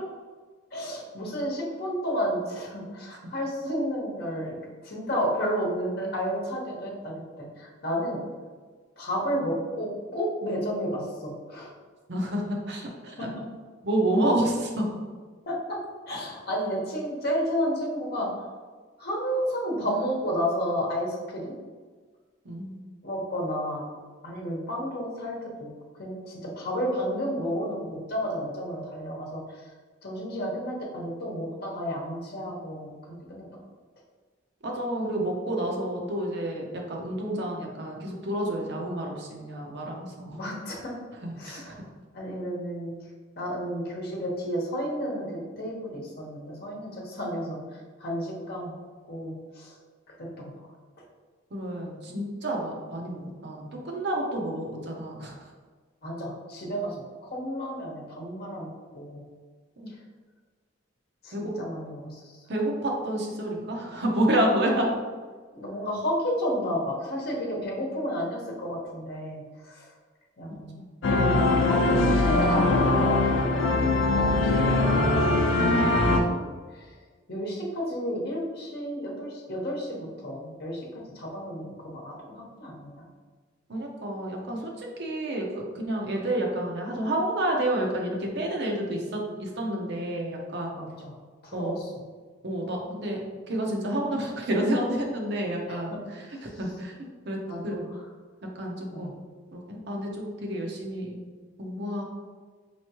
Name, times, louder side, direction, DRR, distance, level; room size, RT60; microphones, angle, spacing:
voice 1, 0.7-4.6 4.8-8.2 9.0-11.7 13.2-13.3 15.5-15.8 16.1-18.3 19.0-21.5 23.0-23.8 24.2-25.7 26.0-29.4 30.0-32.9 33.3-33.4 40.3-40.9 41.4-41.7 42.1-42.9 43.4-45.3 45.6-47.6 48.0-48.7 49.1-49.7 50.2-50.5 56.0-56.9 57.2-58.7 58.9-59.2 61.2-62.4 65.5-69.9 70.4-70.8 71.7-76.8 77.3-81.7 81.9-83.0 90.8-91.1 91.4-91.9 95.7-96.0 97.5-97.9 98.9-99.1, equal, 55° left, -2 dB, 1.0 m, -32 dB
voice 2, 12.1-13.1 13.8-14.9 22.4-22.8 34.6-40.4 41.2-41.8 51.5-55.3 61.3-61.5 62.5-64.9 70.8-70.9 83.7-90.7 91.5-91.8 92.4-96.9 97.2-97.7 98.4-99.1 99.5-101.2 101.6-102.0, right 1 dB, 60° right, 0 dB, 0.8 m, -29 dB
sound 1, 71.0-76.2, left 2 dB, 80° left, 0.5 m, -22 dB
4.4 x 3.1 x 2.9 m, 1.5 s
head